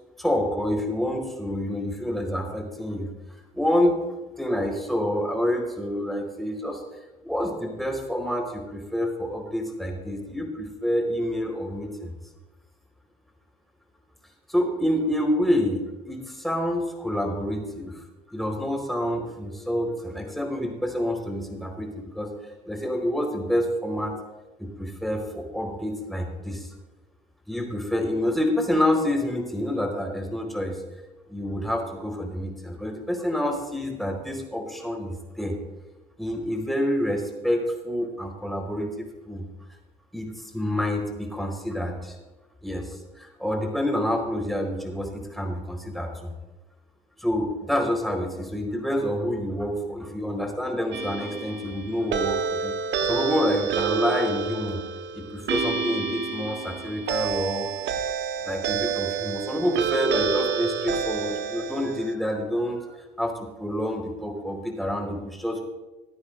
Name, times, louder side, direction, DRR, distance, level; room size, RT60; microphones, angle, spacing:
voice 1, 0.2-3.1 3.5-4.0 4.4-6.8 7.2-12.1 14.5-17.9 18.3-22.3 22.6-24.1 24.6-26.7 27.5-30.8 31.3-35.6 36.2-39.4 40.1-42.1 42.6-46.3 47.2-52.7 53.1-54.8 55.1-57.7 58.4-65.7, left 1 dB, ahead, 2 dB, 4.5 m, -28 dB
sound 1, 50.9-62.1, right 6 dB, 60° right, 1.2 m, -29 dB
26.5 x 9.7 x 2.7 m, 1.1 s
hypercardioid pair, 60°, 21 cm